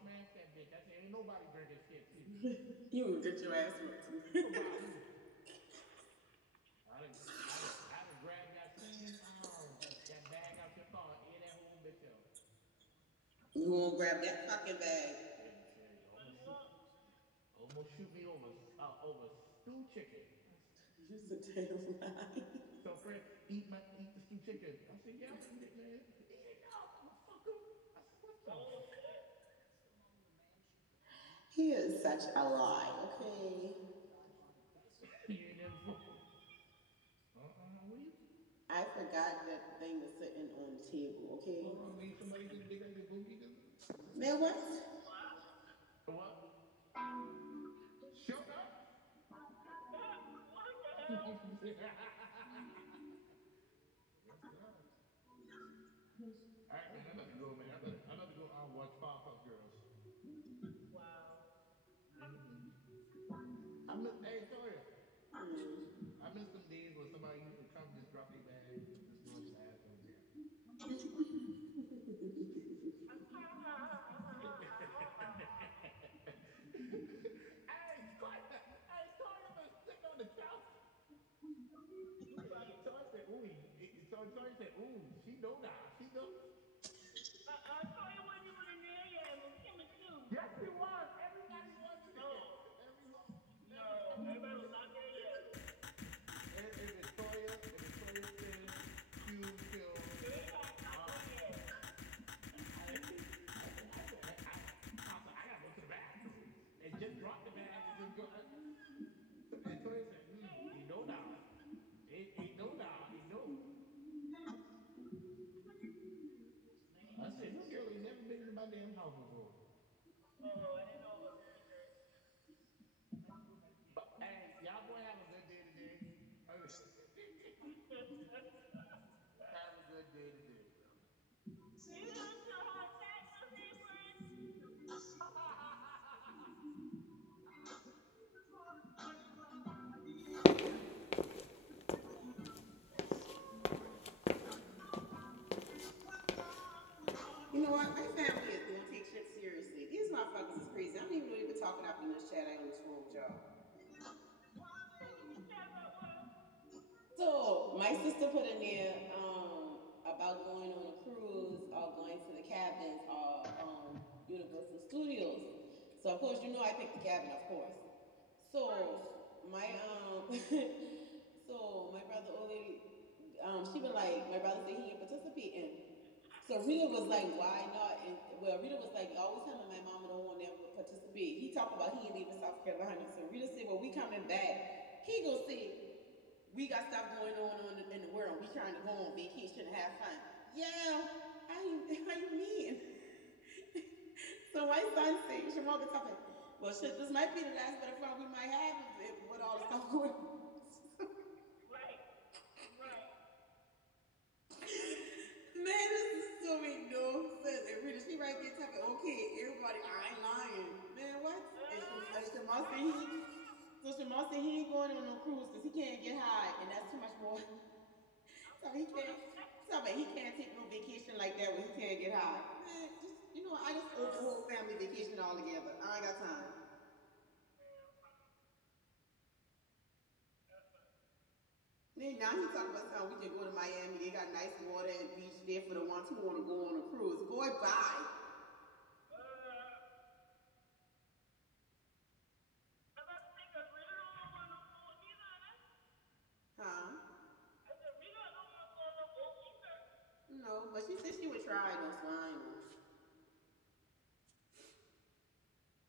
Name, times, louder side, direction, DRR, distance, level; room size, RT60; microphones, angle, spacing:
voice 1, 0.0-2.3 4.6-4.8 6.9-7.2 7.5-9.8 10.1-12.2 15.4-16.4 17.5-19.3 19.7-20.6 22.8-23.2 23.5-26.0 26.3-27.6 28.2-28.6 29.0-29.1 34.1-34.5 35.0-36.2 37.3-38.1 41.6-43.6 46.1-46.4 48.2-48.7 51.1-53.0 54.3-54.8 56.7-57.9 58.4-59.7 62.1-62.4 63.9-64.8 66.3-68.7 69.3-69.7 73.3-73.4 74.8-74.9 75.6-75.7 76.3-77.0 77.4-80.6 82.9-86.3 90.3-92.0 92.3-92.4 92.8-93.2 93.7-93.8 96.5-98.7 99.3-100.2 100.9-101.2 101.7-101.8 102.5-104.7 105.1-106.3 106.8-108.4 108.8-108.9 109.6-110.0 110.3-111.2 112.1-113.5 116.9-119.5 123.9-126.0 126.5-127.5 129.5-130.6 135.2-136.5 137.6-137.7, right 3 dB, 90° right, 1 dB, 1.6 m, -52 dB
voice 2, 2.1-2.6 2.9-4.9 5.5-5.8 7.1-7.8 8.8-10.1 13.5-15.2 21.0-22.6 25.2-25.4 31.0-33.7 38.7-41.8 43.8-43.9 44.1-44.9 65.4-65.8 70.9-71.3 72.1-72.9 87.0-87.3 147.5-153.3 157.2-164.0 164.3-165.4 166.0-167.7 168.5-169.0 169.4-171.1 171.5-172.8 173.2-175.8 176.5-184.6 185.0-185.7 186.5-190.2 190.5-191.1 191.5-193.2 193.4-193.9 194.2-196.2 196.6-200.1 201.0-201.1 202.6-202.7 204.5-211.4 211.7-213.1 213.8-217.5 218.3-219.2 219.7-226.5 232.0-238.1 246.6-247.0 250.3-252.6 254.6-254.7, right 2 dB, 55° right, 0 dB, 3.2 m, -41 dB
voice 3, 5.6-6.4 10.5-10.7 13.4-14.2 16.2-16.7 28.4-29.3 31.9-32.2 35.6-36.6 42.0-42.6 45.0-45.4 49.9-50.2 50.4-51.4 57.2-57.4 60.9-61.5 73.1-75.9 82.3-82.7 87.5-90.3 92.2-92.6 93.6-95.4 98.5-98.7 99.2-99.7 100.2-101.6 107.7-108.1 110.4-110.8 117.5-118.0 120.4-121.9 127.6-128.4 128.7-129.0 129.4-129.6 131.9-134.1 140.6-140.8 142.2-142.3 142.9-143.9 155.0-156.2 168.6-168.9 176.2-176.5 199.5-199.8 201.6-202.0 202.7-203.2 204.7-205.5 208.3-208.9 211.5-213.6 218.4-219.5 223.4-223.6 223.9-224.8 227.6-228.3 230.5-230.9 239.1-239.9 243.0-245.6 247.6-249.9, right 3 dB, 70° right, 2 dB, 2.7 m, -51 dB
voice 4, 24.5-24.8 25.3-25.7 42.4-43.1 43.6-44.5 46.9-48.3 49.1-50.4 52.4-54.5 55.2-56.4 56.9-57.2 57.8-58.4 59.6-60.9 61.9-64.3 65.2-66.8 67.2-71.6 71.9-72.1 72.8-72.9 73.3-74.9 75.2-75.5 76.1-77.4 78.0-78.2 81.1-82.5 83.9-84.0 84.3-84.5 86.2-86.4 86.9-87.2 87.8-87.9 88.4-88.5 90.6-90.7 91.5-91.9 93.3-93.4 94.2-94.5 99.2-99.3 102.2-103.9 104.9-105.5 106.1-107.7 108.0-110.0 110.5-111.9 112.4-112.8 113.1-116.5 117.0-117.8 120.2-120.5 120.9-121.3 122.5-123.4 124.2-124.4 125.7-126.1 126.6-126.8 127.3-128.3 130.9-131.1 131.4-132.3 133.5-135.9 136.1-140.9 141.6-147.9 148.9-149.1 149.4-151.1 153.1-157.4 158.6-158.8 160.3-160.6 161.3-162.3 163.4-164.0, equal, 5° left, 1 dB, 2.2 m, -56 dB
sound 1, 95.5-105.1, left 5 dB, 70° left, 0.9 m, -51 dB
sound 2, 140.2-142.2 142.4-148.0 148.3-148.5, left 2 dB, 35° left, 0.8 m, -39 dB
29.5 x 20.0 x 9.3 m, 2.6 s
head